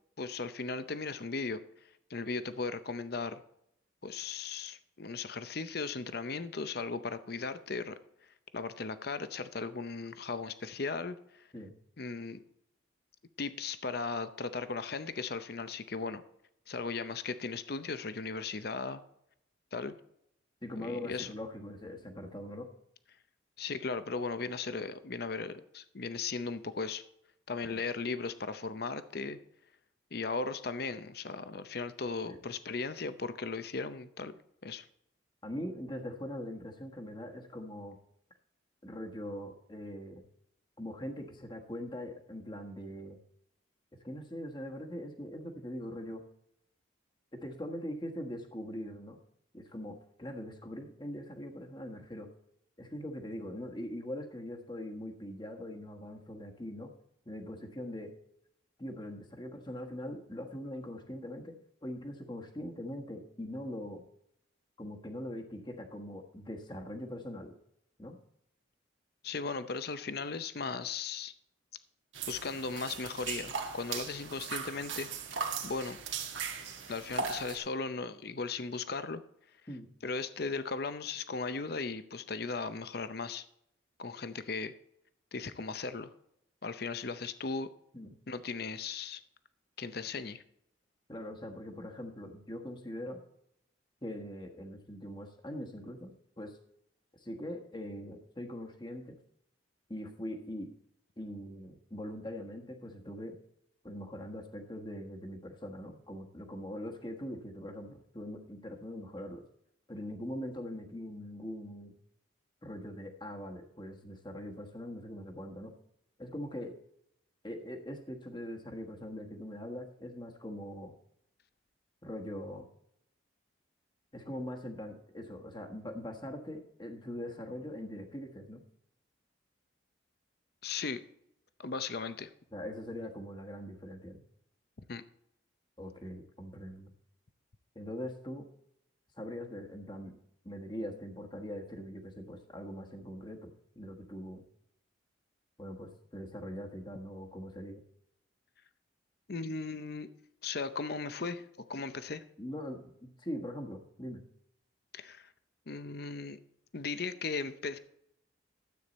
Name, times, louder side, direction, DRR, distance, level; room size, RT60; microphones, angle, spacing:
voice 1, 0.2-1.6 2.1-3.4 4.0-8.0 8.5-11.5 12.0-12.4 13.4-16.2 16.7-19.0 19.7-19.9 20.8-21.3 23.6-27.0 27.5-29.4 30.1-34.8 69.2-71.3 72.3-75.1 75.6-76.0 76.9-79.2 80.0-83.4 84.0-84.7 85.3-86.1 86.6-87.7 88.3-89.2 89.8-90.4 130.6-131.0 131.6-132.3 134.9-135.0 149.3-150.1 150.4-152.2 154.9-155.3 155.7-156.4 156.7-157.8, left 4 dB, 50° left, 12 dB, 0.6 m, -37 dB
voice 2, 20.6-22.7 27.7-27.8 32.3-32.4 35.4-38.0 38.8-40.3 40.8-43.2 44.0-46.2 47.3-49.2 49.5-52.3 52.8-56.9 57.2-58.1 58.8-61.5 61.8-64.0 64.8-67.5 68.0-68.2 79.7-79.9 87.9-88.1 91.1-93.2 94.0-96.6 97.1-99.2 99.9-100.7 101.2-103.3 103.8-109.4 109.9-112.0 112.6-115.7 116.2-116.7 117.4-120.9 122.0-122.7 124.1-128.6 132.5-134.2 135.8-136.9 137.7-138.4 139.2-140.2 140.4-144.4 145.6-147.8 152.4-154.2, left 1 dB, 25° left, 3 dB, 1.4 m, -42 dB
sound 1, 72.1-77.6, right 5 dB, 75° right, 1.9 m, -38 dB
13.0 x 8.5 x 4.1 m, 0.75 s
head